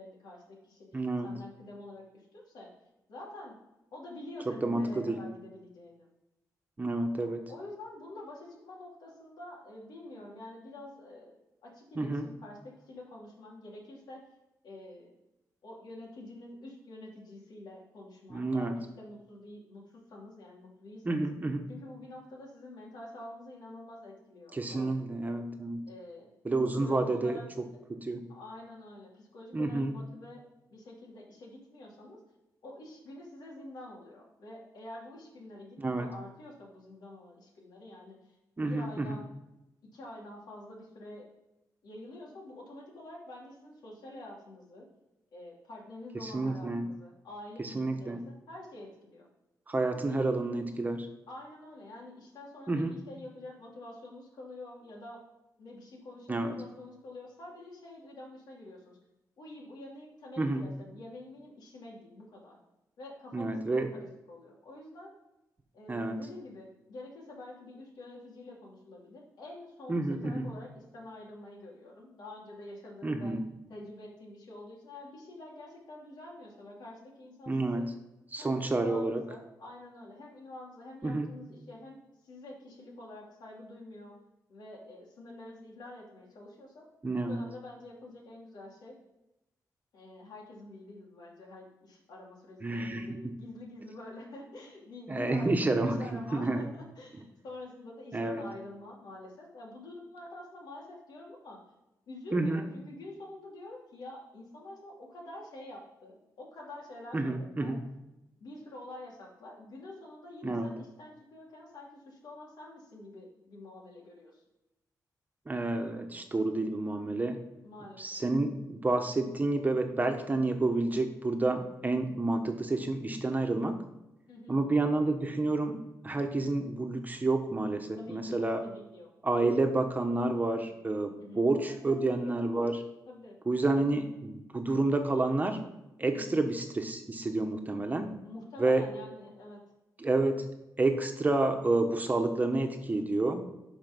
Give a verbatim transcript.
karşıdaki kişi Evet. senden kıdem olarak üstünse zaten o da biliyor Çok da senin nereye mantıklı kadar değil. gidebileceğini. Evet, evet. O yüzden bununla başa çıkma noktasında e, bilmiyorum yani biraz e, açık Hı hı. iletişim, karşıdaki kişiyle konuşman, gerekirse e, o yöneticinin üst yöneticisiyle konuşman eğer Evet. işte mutsuz değil, mutsuzsanız yani mutlu Hı hı, değilseniz. hı hı. Çünkü bu bir noktada sizin mental sağlığınızı inanılmaz etkiliyor. Yani Kesinlikle. Evet, evet. e, Böyle uzun psikolojik vadede olarak çok kötü. aynen öyle. Psikolojik Hı olarak hı. motive bir şekilde işe gitmiyorsanız o iş günü size zindan oluyor. Ve eğer bu iş günleri gittikçe Evet. artıyorsa bu zindan olan iş günleri yani Hı hı, bir hı hı. aydan iki aydan fazla bir süre yayılıyorsa bu otomatik olarak bence sizin sosyal hayatınızı, e, partnerinizle olan Kesinlikle. hayatınızı, aile Kesinlikle. ilişkilerinizi her şeyi etkiliyor. Hayatın her Ve alanını etkiler. aynen öyle. Yani işten sonra Hı ne hı. bir şey yapacak motivasyonunuz kalıyor ya da ne bir şey konuşacak Evet. motivasyonunuz kalıyor. Sadece şey bir döngüsüne giriyorsunuz. Uyuyayım, uyanayım, temel Hı hı. ihtiyaçlarım. Yemeğimi yiyeyim, işime gideyim. Bu kadar. Ve kafanız Evet çok ve karışık oluyor. O yüzden e, evet. dediğim gibi gerekirse belki bir üst yöneticiyle konuşulabilir. En Hı son hı, hı seçenek hı. olarak işten ayrılmayı görüyorum. Daha önce de Hı yaşadığım ve hı. tecrübe ettiğim bir şey olduğu için eğer bir şeyler gerçekten düzelmiyorsa ve karşıdaki insan sizi Evet. hem Son çare olarak. ünvanınıza, aynen öyle, hem ünvanınıza hem Hı hı. yaptığınız işe hem size kişilik olarak saygı duymuyor ve e, sınırlarınızı ihlal etmeye çalışıyorsa bu Evet. dönemde bence yapılacak en güzel şey e, herkesin bildiği gibi bence her iş arama sürecinde yapıldığı gibi gizli gizli böyle bir, bir Eee, iş ay iş aramak. arama Evet. sonrasında da işten Evet. ayrılma maalesef. Ya bu durumlarda aslında maalesef diyorum ama Hı hı. üzülmüyorum. Çünkü gün sonunda diyorum ki ya insanlar sana o kadar şey yaptı. O kadar şeyler Hı hı. Hı söylediler. hı. Bir sürü olay yaşattılar. Günün sonunda yine sen Evet. işten çıkıyorken sanki suçlu olan sen misin gibi bir muamele görüyorsun. Evet, hiç doğru değil bu muamele. Maalesef. Senin bahsettiğin gibi evet, belki de, hani, yapabilecek burada en mantıklı seçim işten ayrılmak Hı hı. ama bir yandan da düşünüyorum, herkesin bu lüksü yok maalesef. Tabii ki. Mesela Tabii ki yok. aile bakanlar var, eee, Hı hı. borç Tabii tabii tabii ödeyenler tabii. var. Tabii. Bu yüzden, hani, bu durumda kalanlar ekstra bir stres hissediyor muhtemelen Muhtemelen ve yani evet. evet, ekstra, ııı, bu sağlıklarına etki ediyor.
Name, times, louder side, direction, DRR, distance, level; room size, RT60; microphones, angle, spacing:
voice 1, 0.0-2.7 3.1-3.6 3.9-6.1 7.2-14.2 14.6-15.1 15.6-21.2 21.7-25.0 25.8-26.3 26.8-27.5 28.3-30.4 30.7-32.2 32.6-39.3 39.9-41.3 41.8-44.9 45.3-49.3 49.9-50.2 51.3-55.2 55.6-59.0 59.4-62.6 63.0-65.1 65.7-73.3 73.7-77.9 78.4-84.1 84.5-86.8 87.2-89.0 89.9-101.6 102.1-107.8 108.4-114.4 117.6-118.2 120.4-120.6 124.3-124.6 128.0-129.1 131.2-132.4 133.1-133.3 136.1-136.4 138.2-139.6 142.9-143.2, left 1 dB, 85° left, -2 dB, 3.1 m, -47 dB
voice 2, 0.9-1.3 4.5-5.2 6.8-7.4 11.9-12.3 18.3-18.7 21.0-21.7 24.5-25.8 26.4-27.4 27.9-28.2 29.5-29.9 35.8-36.1 38.6-39.2 46.1-46.9 47.6-48.3 49.7-51.1 52.7-52.9 56.3-56.5 60.4-60.7 63.3-63.9 65.9-66.3 69.9-70.5 73.0-73.5 77.5-77.9 78.3-79.2 81.0-81.3 87.0-87.4 92.6-93.3 95.1-96.7 98.1-98.4 102.3-102.7 107.1-107.8 110.4-110.7 115.5-117.4 118.0-123.8 124.5-128.6 129.2-132.8 133.5-135.6 136.0-138.1 138.6-138.8 140.0-140.4 140.8-143.4, right 2 dB, 25° right, 5 dB, 1.2 m, -29 dB
12.0 x 5.3 x 5.4 m, 0.93 s
cardioid pair, 95°, 7 cm